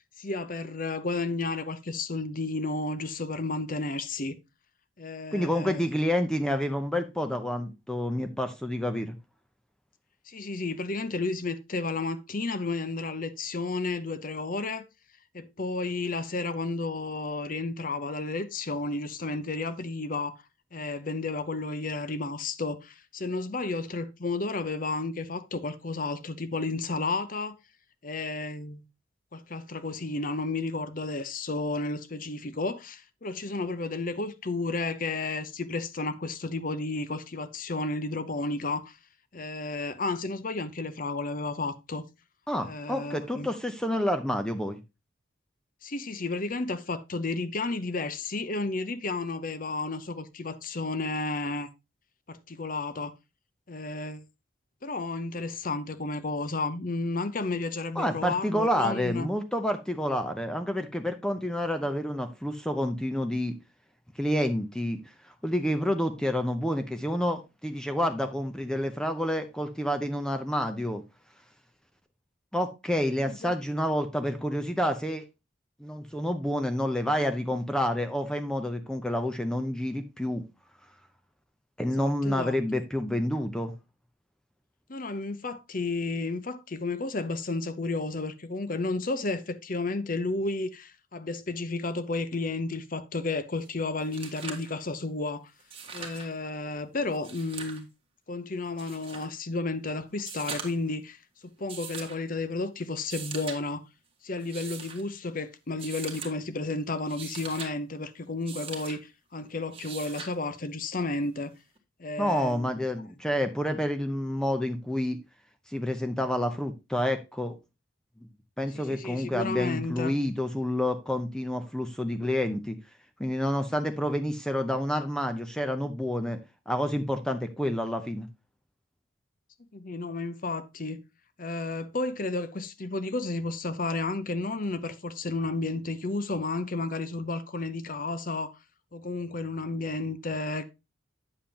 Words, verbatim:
sia per guadagnare qualche soldino giusto per mantenersi. Quindi comunque di Eh, clienti ne aveva un bel po', da quanto mi è parso di capire. Sì, sì, sì, praticamente lui si metteva la mattina prima di andare a lezione due o tre ore e poi la sera quando rientrava dalle lezioni giustamente riapriva e vendeva quello che gli era rimasto. Se non sbaglio, oltre al pomodoro aveva anche fatto qualcos'altro, tipo l'insalata e qualche altra cosina, non mi ricordo adesso nello specifico, però ci sono proprio delle colture che si prestano a questo tipo di coltivazione, l'idroponica. Eh, ah, se non sbaglio anche le fragole aveva fatto. Ah, ok, Eh, tutto stesso nell'armadio poi. sì, sì, sì, praticamente ha fatto dei ripiani diversi e ogni ripiano aveva una sua coltivazione particolata. Eh, però interessante come cosa. Mm, anche a me piacerebbe No, è provarlo particolare, con... molto particolare, anche perché per continuare ad avere un afflusso continuo di clienti, vuol dire che i prodotti erano buoni, che se uno ti dice guarda, compri delle fragole coltivate in un armadio, ok, le assaggi una volta per curiosità, se non sono buone non le vai a ricomprare o fai in modo che comunque la voce non giri più e Esatto, non avrebbe esatto. più venduto. No, no, infatti, infatti come cosa è abbastanza curiosa perché comunque non so se effettivamente lui abbia specificato poi ai clienti il fatto che coltivava all'interno di casa sua, eh, però mh, continuavano assiduamente ad acquistare, quindi suppongo che la qualità dei prodotti fosse buona, sia a livello di gusto che a livello di come si presentavano visivamente, perché comunque poi anche l'occhio vuole la sua parte, giustamente. No, ma Ehm, de- cioè, pure per il modo in cui si presentava la frutta, ecco, sì, penso sì, che sì, comunque abbia sicuramente. influito sul continuo afflusso di clienti. Quindi, nonostante provenissero da un armadio, c'erano buone, la cosa importante è quella alla fine. Sì, sì, sì, no, ma infatti, eh, poi credo che questo tipo di cose si possa fare anche non per forza in un ambiente chiuso, ma anche magari sul balcone di casa o comunque in un ambiente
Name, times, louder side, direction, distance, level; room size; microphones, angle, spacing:
voice 1, 0.2-4.4 5.0-5.9 10.3-14.8 15.3-20.4 20.7-27.5 28.0-28.8 29.3-39.0 39.3-42.1 42.6-43.5 45.8-51.7 52.3-53.1 53.7-54.2 54.8-59.3 73.3-73.5 81.8-82.8 84.9-95.5 95.9-97.9 98.3-101.2 101.6-103.8 104.2-111.5 112.0-112.8 118.7-120.1 129.7-131.0 131.4-138.6 138.9-140.6, left 3 dB, 45° left, 0.8 m, -32 dB
voice 2, 5.3-9.1 42.5-44.8 58.0-63.5 64.2-71.0 72.5-75.2 75.8-80.4 81.8-83.7 112.2-115.2 115.7-117.6 118.6-122.8 123.2-126.4 126.7-128.3, equal, 5° left, 0.6 m, -29 dB
sound 1, 93.6-93.7 94.0-94.7 95.6-96.3 97.1-97.8 98.8-99.3 100.2-100.9 101.7-102.2 103.0-103.6 104.4-105.0 105.8-106.3 106.9-107.7 108.5-109.0 109.7-110.3 111.8-111.9, right 6 dB, 30° right, 1.5 m, -41 dB
8.7 x 7.4 x 2.9 m
head